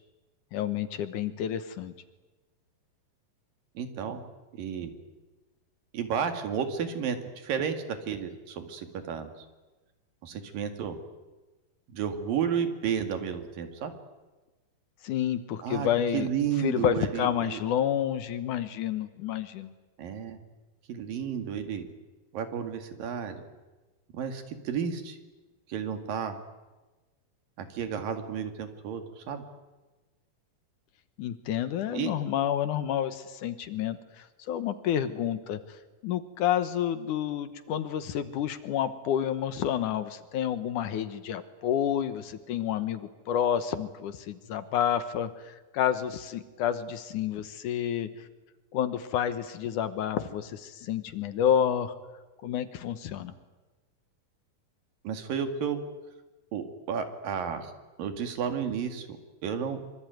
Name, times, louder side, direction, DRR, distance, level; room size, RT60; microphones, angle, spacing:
voice 1, 0.5-1.9 15.0-16.3 16.6-19.7 31.2-35.6 36.0-48.1 48.7-51.9 52.4-53.3, left 9 dB, 70° left, 12 dB, 2.5 m, -29 dB
voice 2, 3.8-4.2 4.5-4.9 5.9-9.3 10.2-11.0 11.9-13.9 15.6-17.6 20.0-20.4 20.9-21.8 22.3-23.4 24.1-25.2 25.7-26.4 27.6-29.4 31.9-32.1 55.0-55.8 56.5-57.7 58.0-59.1 59.4-59.8, right 7 dB, 75° right, 7 dB, 3.8 m, -32 dB
25.5 x 25.0 x 9.3 m, 1.2 s
omnidirectional pair, 4.1 m